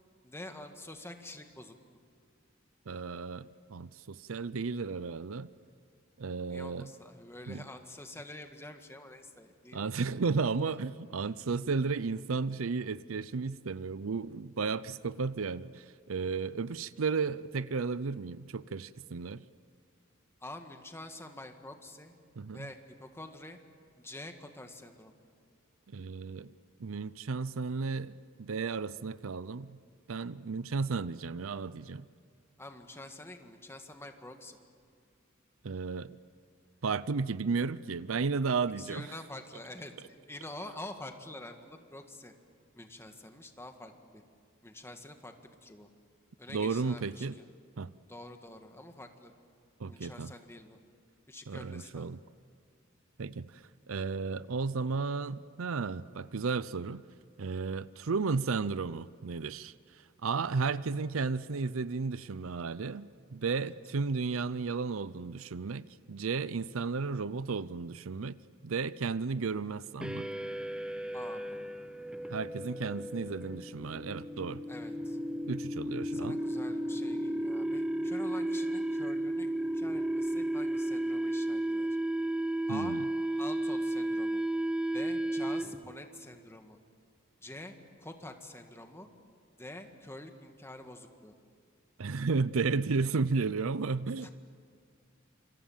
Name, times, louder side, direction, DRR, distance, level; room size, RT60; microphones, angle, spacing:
voice 1, 0.2-2.0 6.5-9.8 10.3-10.5 20.4-22.1 22.5-23.6 24.0-25.1 32.6-34.6 38.8-42.3 42.8-44.2 44.6-45.9 46.4-47.5 48.1-49.3 49.9-50.8 51.3-52.2 63.4-63.7 71.1-71.4 74.7-75.2 76.1-81.9 82.7-82.9 83.4-84.4 84.9-86.8 87.4-89.1 89.6-91.3 94.2-94.3, left 1 dB, 10° left, 6 dB, 1.7 m, -47 dB
voice 2, 2.9-5.5 6.2-6.9 7.5-7.6 9.7-19.4 22.4-22.7 25.9-26.5 26.8-29.8 30.1-32.1 35.6-36.2 36.8-39.1 46.5-47.4 47.8-47.9 49.8-50.3 51.5-52.2 53.2-53.6 53.9-57.0 57.4-59.7 60.2-68.4 68.6-70.3 72.3-74.6 75.4-76.4 82.7-83.0 92.0-94.3, right 4 dB, 80° right, 17 dB, 0.6 m, -33 dB
sound 1, 70.0-85.9, right 1 dB, 5° right, 0.7 m, -33 dB
27.5 x 26.5 x 7.3 m, 2.1 s
head